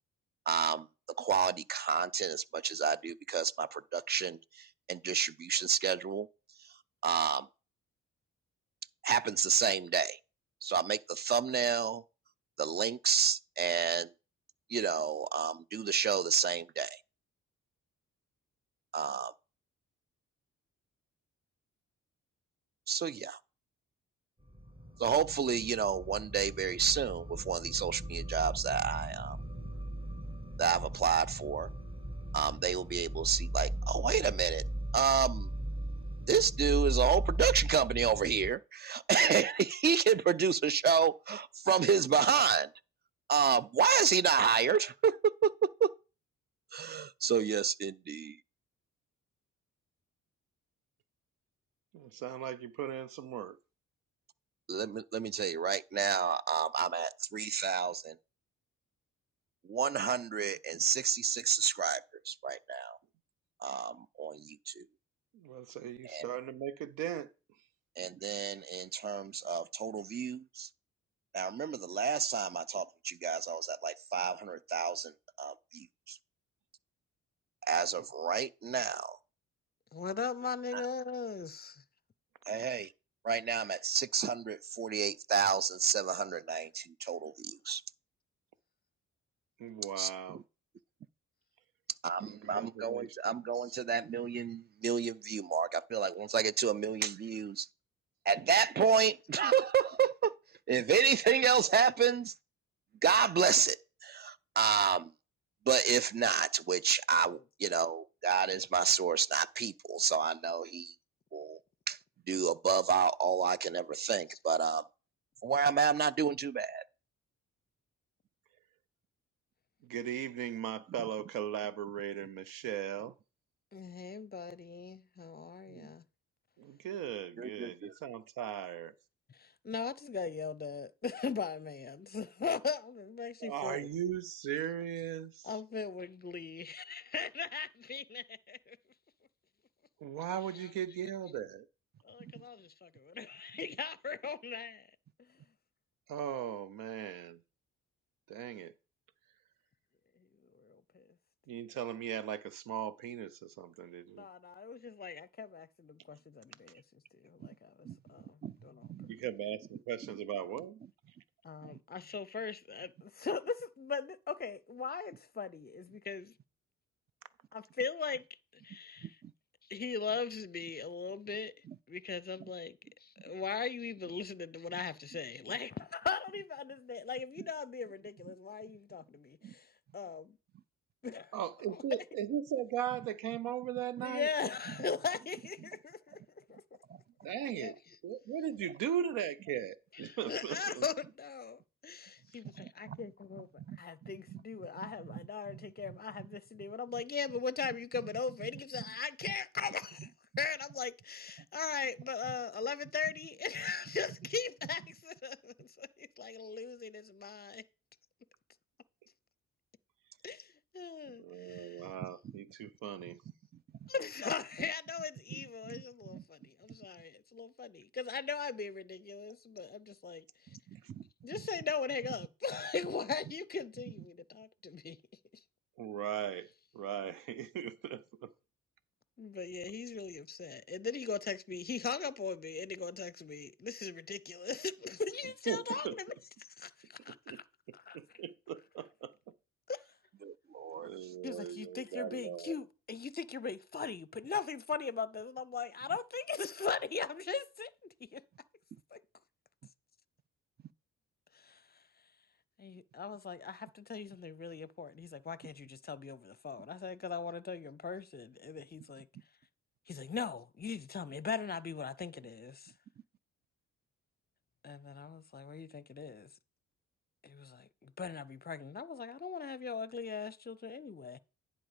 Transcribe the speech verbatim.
um, the quality content as much as I do because my production and distribution schedule um, happens the same day. So I make the thumbnail, the links, and, you know, um, do the show the same day. Um, so, yeah. So hopefully, you know, one day very soon with one of these social media jobs that I um that I've applied for, um, they will be able to see like, oh, wait a minute, um, this dude is a whole production company over here, and he can produce a show from his behind. Um, why is he not hired? So yes, indeed. It sounds like you put in some work. Let me let me tell you right now, um, I'm at three thousand one hundred sixty-six subscribers right now um, on YouTube. Well, so you're and, starting to make a dent. And then in terms of total views, now remember the last time I talked with you guys, I was at like five hundred thousand uh, views. As of right now, what up, my niggas? Hey, hey. Right now, I'm at six hundred forty-eight thousand seven hundred ninety-two total views. Wow! I'm I'm going to, I'm going to that million million view mark. I feel like once I get to a million views, at that point, if anything else happens, God bless it. Um, but if not, which I, you know, God is my source, not people, so I know He will do above all, all I can ever think. But um, from where I'm at, I'm not doing too bad. Good evening, my fellow collaborator, Michelle. Hey, buddy. How are you? Good, good. You sound tired. No, I just got yelled at by a man. I'm actually are filled. You serious? I'm filled with glee and happiness. Why would you get yelled at? Because I was just fucking with him. He got real mad. Oh, man. Dang it. Yeah, he was real pissed. You didn't tell him he had like a small penis or something, did you? No, no. It was just like, I kept asking him questions I needed answers to. Like I was um, doing all the You kept asking questions about what? Um, I so first, uh, so this, but okay, why it's funny is because I feel like he loves me a little bit because I'm like, why are you even listening to what I have to say? Like, I don't even understand. Like, if you know I'm being ridiculous, why are you even talking to me? Um, oh, is this, is this a guy that came over that night? Yeah. Like, dang it. What, what did you do to that cat? I don't know. He was like, I can't come over. I have things to do. I have my daughter to take care of. I have this to do. And I'm like, yeah, but what time are you coming over? And he keeps saying, I can't come over. And I'm like, all right, but uh, eleven thirty? Just keep asking him. So he's like losing his mind. Oh, wow, you're too funny. I'm sorry. I know it's evil. It's just a little funny. I'm sorry. It's a little funny. Because I know I'm being ridiculous, but I'm just like, just say no and hang up. Like, why are you continuing to talk to me? Right, right. But yeah, he's really upset. And then he gonna text me. He hung up on me and he gonna text me, this is ridiculous. You still talking to me? He was like, you think you're being cute and you think you're being funny, but nothing's funny about this. And I'm like, I don't think it's funny. I'm just sitting here. I was like, I have to tell you something really important. He's like, why can't you just tell me over the phone? I said, because I want to tell you in person. And then he's like, he's like, no, you need to tell me. It better not be what I think it is. And then I was like, what do you think it is? He was like, you better not be pregnant. I was like, I don't want to have your ugly ass children anyway.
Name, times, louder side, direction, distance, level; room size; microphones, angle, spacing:
voice 1, 0.5-0.9 1.2-6.3 6.6-7.5 9.0-10.2 10.6-12.0 12.6-14.1 14.7-17.0 18.9-19.3 22.9-23.4 25.0-29.4 30.6-31.7 32.3-34.6 34.9-35.5 36.3-42.7 43.3-45.9 46.7-48.4 54.7-58.2 59.6-63.0 63.6-64.9 66.0-66.3 68.0-70.7 71.3-76.2 77.6-79.2 80.7-80.9 82.5-82.9 83.2-87.8 90.0-90.4 92.0-97.7 98.3-100.3 100.7-102.3 103.0-105.1 105.7-111.0 111.3-111.6 111.9-112.0 112.3-114.8 115.4-116.8 127.4-127.9 142.2-142.3 157.4-157.5 157.8-158.0 158.4-158.5 158.9-159.2 161.6-161.8 169.0-169.3 171.7-171.8 177.4-177.5 179.4-179.5 184.7-184.8 192.6-193.0 193.7-194.4 194.8-195.2 195.5-196.0 212.0-212.4 213.8-213.9 215.3-216.2 220.5-221.1 240.2-241.1, right 7 dB, 30° right, 0.4 m, -30 dB
sound 1, 24.5-38.5, right 1 dB, 15° right, 1.3 m, -37 dB
voice 2, 51.9-53.6 65.3-67.3 89.6-90.4 92.4-93.1 119.8-123.1 125.7-125.9 126.6-128.9 133.4-135.6 140.0-141.6 146.1-147.4 148.3-148.7 151.5-154.3 159.1-160.8 181.3-184.3 187.2-187.8 188.0-190.9 211.1-213.2 225.8-226.5 226.7-228.3 235.5-235.9 237.1-237.4 237.9-239.1 240.8-242.6, right 10 dB, 85° right, 0.6 m, -38 dB
voice 3, 79.9-81.8 123.7-126.0 129.4-133.9 135.4-138.8 142.0-144.8 150.6-151.0 154.1-156.8 157.2-157.7 158.1-158.2 158.6-158.8 161.4-166.3 167.5-168.2 168.6-169.1 169.7-171.5 171.9-172.7 173.0-179.6 179.9-180.3 181.0-181.3 181.7-181.8 184.0-186.2 186.5-186.6 187.4-187.7 190.0-193.5 193.8-200.1 200.4-207.6 210.2-210.5 210.7-211.8 213.9-220.2 221.2-225.0 229.2-236.1 236.6-237.4 237.7-238.0 239.7-239.8 241.2-247.7 248.1-248.2 248.9-249.0 251.4-251.6 252.6-259.1 259.9-262.7 264.6-266.3 267.2-271.2, left 5 dB, 30° left, 0.6 m, -39 dB
10.5 x 4.2 x 5.1 m
supercardioid pair, 55°, 33 cm